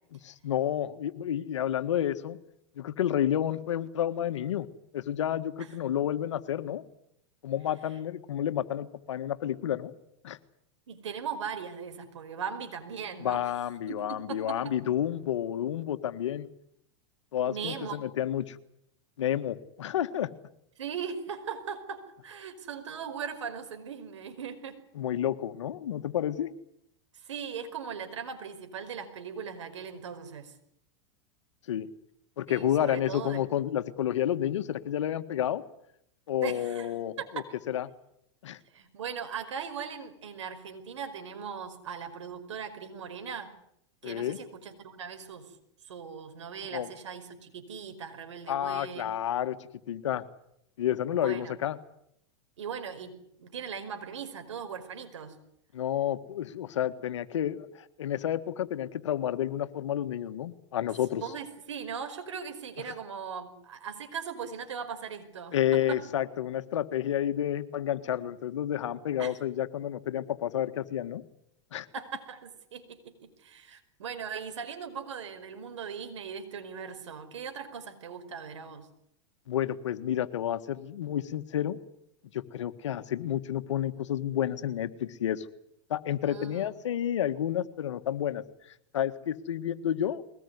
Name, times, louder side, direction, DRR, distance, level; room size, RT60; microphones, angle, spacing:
voice 1, 0.2-2.4 2.8-4.7 4.9-6.8 7.4-9.9 10.2-10.4 13.2-16.5 17.3-18.6 19.2-20.3 24.9-26.5 31.7-31.9 32.4-35.6 36.3-37.9 38.4-38.6 44.0-44.4 46.7-46.9 48.5-50.2 50.8-51.8 55.7-61.2 65.5-71.2 71.7-71.9 79.5-81.8 82.3-85.4 85.9-88.4 88.9-90.2, left 11 dB, 85° left, 11 dB, 1.7 m, -30 dB
voice 2, 10.9-13.4 13.9-14.8 17.4-18.1 20.8-24.8 27.2-30.5 32.5-33.4 36.4-36.9 37.2-37.5 38.7-43.5 44.0-45.5 45.9-49.1 51.1-51.5 52.6-55.4 61.1-66.0 69.2-69.3 71.9-78.9 86.2-86.7, right 7 dB, 85° right, 7 dB, 5.1 m, -39 dB
22.0 x 19.5 x 9.7 m, 0.76 s
hypercardioid pair, 120°, 15 cm